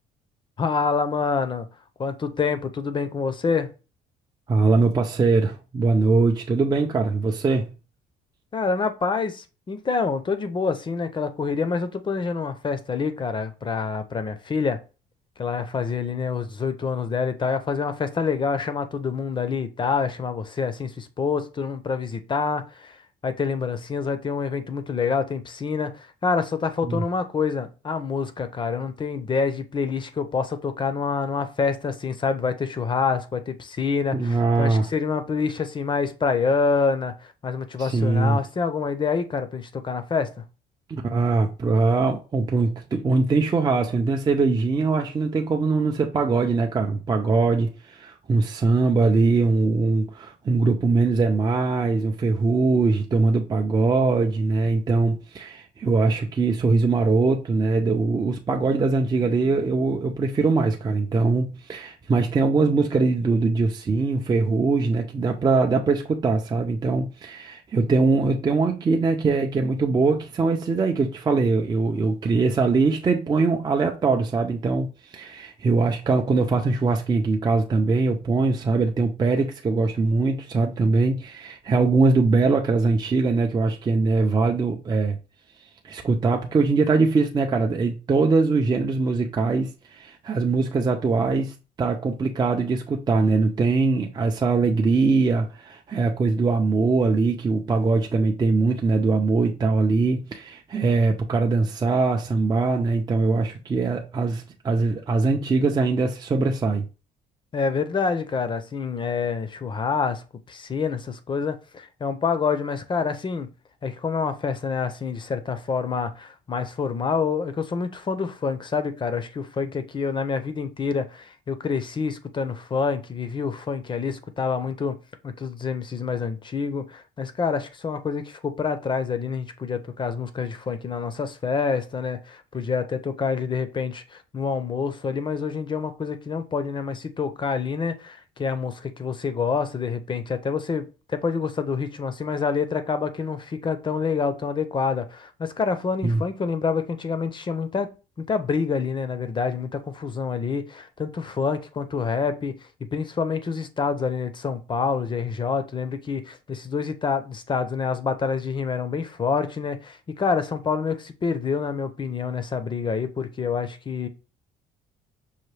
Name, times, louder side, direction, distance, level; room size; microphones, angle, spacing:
voice 1, 0.6-1.7 2.0-3.7 8.5-14.8 15.4-40.4 107.5-113.5 113.8-125.0 125.2-147.9 148.2-152.5 152.9-164.1, left 5 dB, 30° left, 0.6 m, -27 dB
voice 2, 4.5-7.7 26.8-27.0 34.1-34.9 37.8-38.4 40.9-85.2 85.8-106.8 146.0-146.2, right 3 dB, 25° right, 0.5 m, -22 dB
5.5 x 2.2 x 3.2 m
cardioid pair, 110°, 17 cm